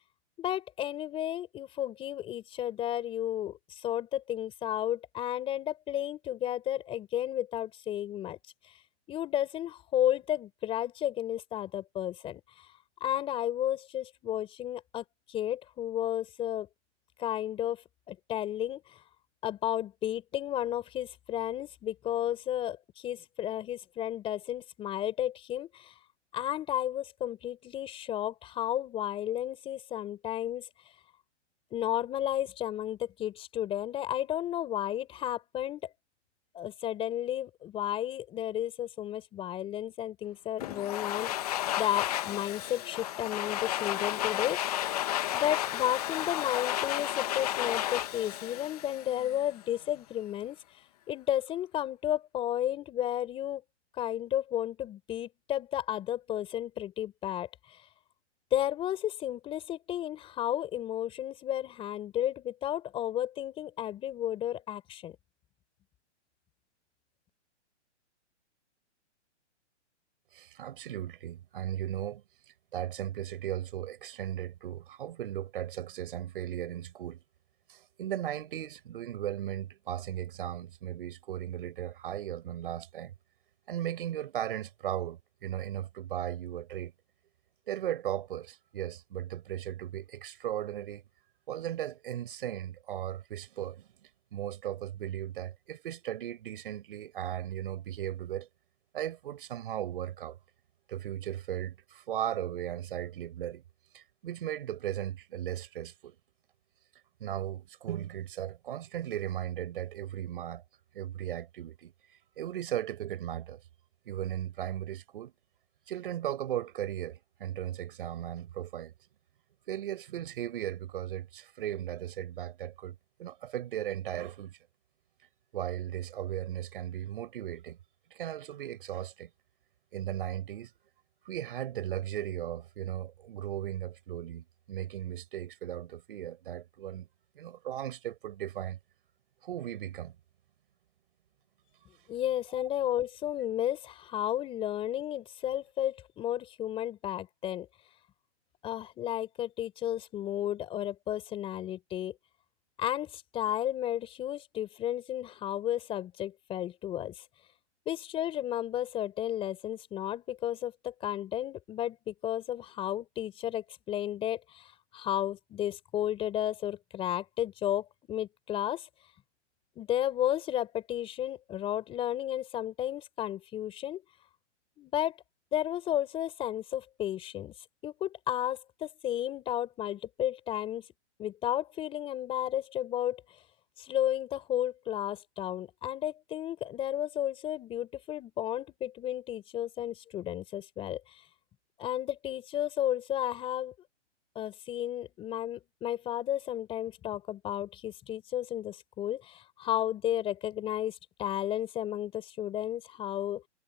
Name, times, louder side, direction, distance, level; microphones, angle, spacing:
voice 1, 0.4-8.4 8.6-8.7 9.1-12.7 13.0-16.7 17.2-19.0 19.4-25.9 26.3-30.7 31.7-35.9 36.5-44.8 45.3-50.6 51.1-53.6 54.0-57.8 58.5-65.2 142.1-147.7 148.6-152.2 152.8-157.2 157.9-168.9 169.8-174.0 174.8-175.2 175.5-177.5 177.8-180.9 181.2-183.2 183.8-191.2 191.8-193.7 194.3-203.4, left 12 dB, 15° left, 4.6 m, -33 dB
Domestic sounds home sounds, 40.6-49.5, left 14 dB, 30° left, 1.1 m, -33 dB
voice 2, 70.3-72.2 72.7-77.2 77.7-83.1 83.7-86.9 87.7-91.1 91.5-93.9 94.3-98.5 98.9-100.4 100.9-103.6 103.9-106.2 107.2-110.6 110.9-111.9 112.4-113.6 114.1-115.3 115.9-118.9 119.7-124.6 125.5-127.8 128.1-129.3 129.9-130.7 131.3-137.1 137.4-138.8 139.4-140.1, right 11 dB, 45° right, 6.9 m, -37 dB
hypercardioid pair, 160°, 36 cm